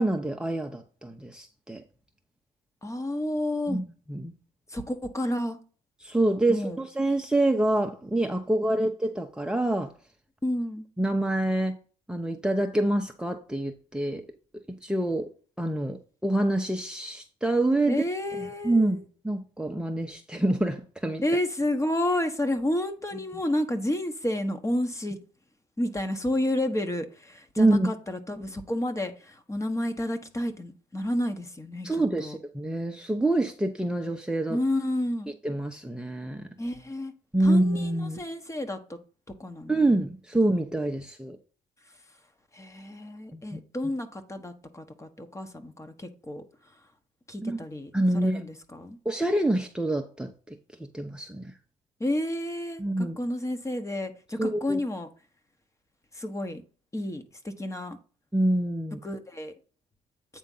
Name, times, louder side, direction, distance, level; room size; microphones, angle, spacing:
voice 1, 0.0-1.8 3.7-4.3 6.0-9.9 11.0-11.7 12.1-14.2 14.8-15.3 15.6-18.0 18.4-21.2 27.6-27.9 31.8-34.6 35.4-36.4 37.3-38.2 39.7-41.4 43.3-43.6 47.4-47.6 47.9-48.4 49.0-50.6 50.9-51.5 52.8-53.2 54.4-54.8 58.3-59.0, right 1 dB, 5° right, 0.9 m, -26 dB
voice 2, 2.8-3.8 4.7-5.6 6.5-6.8 8.6-8.9 10.4-10.9 17.9-19.0 21.2-25.2 25.8-31.9 32.2-32.4 34.5-35.3 36.6-37.1 37.4-39.0 39.4-39.8 42.5-46.4 47.3-49.0 52.0-55.1 56.1-56.6 56.9-58.0 59.0-59.5, left 1 dB, 20° left, 1.3 m, -30 dB
8.8 x 3.6 x 5.5 m
supercardioid pair, 80°, 15 cm